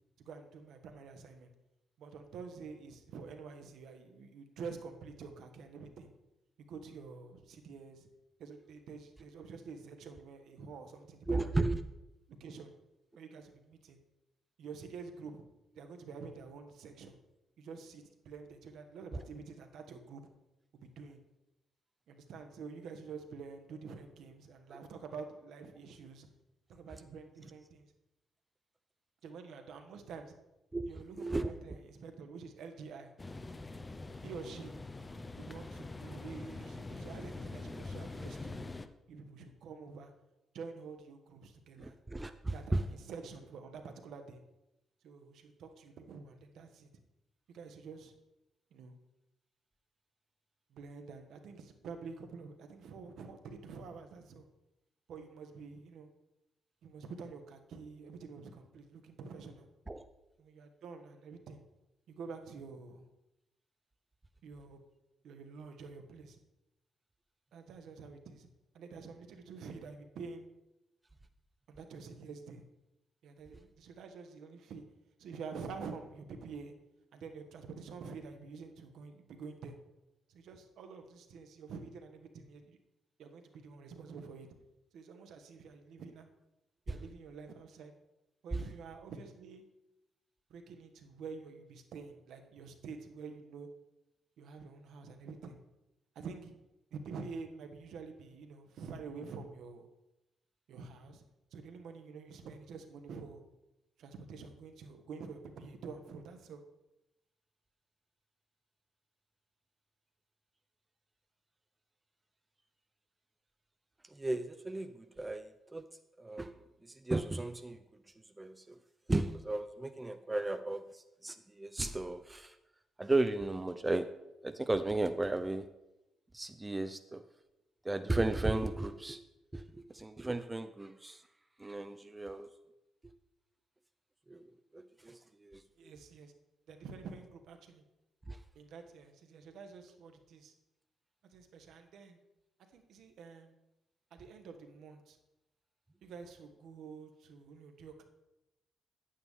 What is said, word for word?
to go and do my primary assignment. But on Thursday is for N Y S C. You, you dress complete, your khaki and everything. You go to your C D S. There's, a, there's, there's obviously a section where a hall or something, depending on the location where you guys will be meeting. Your C D S group, they are going to be having their own section. You just sit, blend it, so that a lot of activities that, that your group will be doing. You understand? So you guys should just blend, do different games and laugh, talk about life issues, talk about different different things. So when you are done, most times you're looking for the inspector, which is L G I. He or she wants to be you people should come over, join all your groups together that are in section for on that particular day. So she'll talk to you people and then that's it. You guys should just, you know, blend and I think it's probably a couple of I think four, four, three to four hours, that's all. But you must be, you know, you must put on your khaki, everything must be complete, looking professional. So when you are done and everything, you go back to your your your, your lodge or your place. And that's just how it is. And then there's some little little fee that you pay on that your C D S day. Yeah, that, so that's just the only fee. So if you are far from your P P A, and then your transportation fee that you'll be using to go in, be going there. So you just all of these things, your feeding and everything, you, you're going to be the one responsible for it. So it's almost as if you are living a, you are living your life outside. Or if you are obviously breaking into where you will be staying, like your state where you know you have your own house and everything. I think the P P A might be usually be, you know, far away from your your house. So the only money you know you spend is just money for transportation, going to going for a P P A to and from. That's all. Yeah, it's actually good. I thought um, the C D S was something you could choose by yourself because I was making an inquiry about the C D S stuff. I don't really know much. I, I think I was making an inquiry about the C D S stuff. There are different different groups. I think different different groups in Nigeria also. So there are different C D S. Yes, yes. There are different different groups actually in that uh, C D S. So that's just what it is. Nothing special. And then I think you see. Um, At the end of the month, you guys will go to you know, do your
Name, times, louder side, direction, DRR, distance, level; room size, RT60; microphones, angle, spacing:
voice 1, 0.2-1.5 2.0-6.1 6.6-8.1 8.4-11.8 12.3-12.7 13.2-14.0 14.6-15.5 15.7-17.2 17.6-20.2 20.7-21.2 22.1-26.3 26.7-27.9 29.2-30.3 30.9-33.1 34.2-34.7 35.3-38.6 39.1-40.1 40.5-42.0 42.5-44.4 45.0-46.9 47.5-48.1 48.7-49.0 50.7-54.5 55.1-56.1 56.8-59.7 60.4-61.6 62.1-63.0 64.4-64.8 65.2-66.4 67.5-68.5 68.7-70.5 71.7-72.6 73.2-74.9 75.2-76.7 77.1-79.7 80.3-82.8 83.2-84.5 84.9-86.3 86.9-87.9 88.4-89.6 90.5-93.7 94.4-95.6 96.1-96.6 96.9-99.9 100.7-101.2 101.5-103.4 104.0-106.6 135.8-136.3 136.7-137.8 138.5-140.5 141.3-142.2 142.7-143.5 144.1-145.2 146.0-148.0, right 5 dB, 65° right, 6 dB, 1.0 m, -48 dB
voice 2, 11.3-11.8 24.7-24.8 30.7-30.9 31.2-31.5 41.8-42.8 59.9-60.1 86.9-87.0 88.5-88.6 114.1-115.9 116.2-116.5 116.9-117.8 118.4-118.8 119.1-122.6 123.0-124.1 124.4-125.7 126.3-127.2 127.8-129.2 129.5-131.2 131.6-132.5 134.3-134.4 134.7-135.6 138.3-138.4, right 2 dB, 20° right, 9 dB, 0.6 m, -35 dB
sound 1, 33.2-38.9, left 3 dB, 25° left, 0.7 m, -44 dB
9.1 x 8.7 x 3.6 m, 0.92 s
hypercardioid pair, 45°, 0 cm